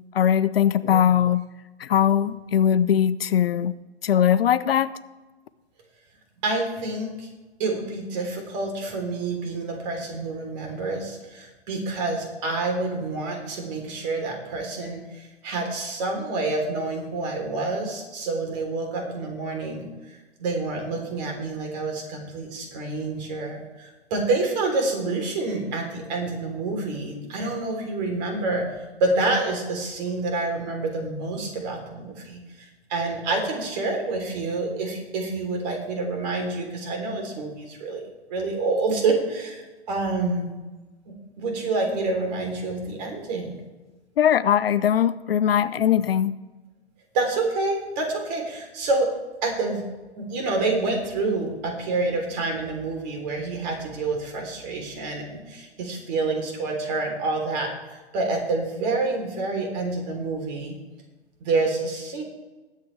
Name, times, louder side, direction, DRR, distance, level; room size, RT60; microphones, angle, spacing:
voice 1, 0.1-1.4 1.8-3.7 4.0-4.9 44.2-46.3, left 9 dB, 65° left, 16 dB, 0.6 m, -20 dB
voice 2, 6.4-7.3 7.6-38.0 38.3-40.5 41.4-43.6 47.1-49.1 49.4-49.8 50.2-60.7 61.4-62.2, right 3 dB, 40° right, 3 dB, 3.5 m, -28 dB
20.0 x 8.4 x 3.4 m, 1.2 s
figure-of-eight pair, 120°, 33 cm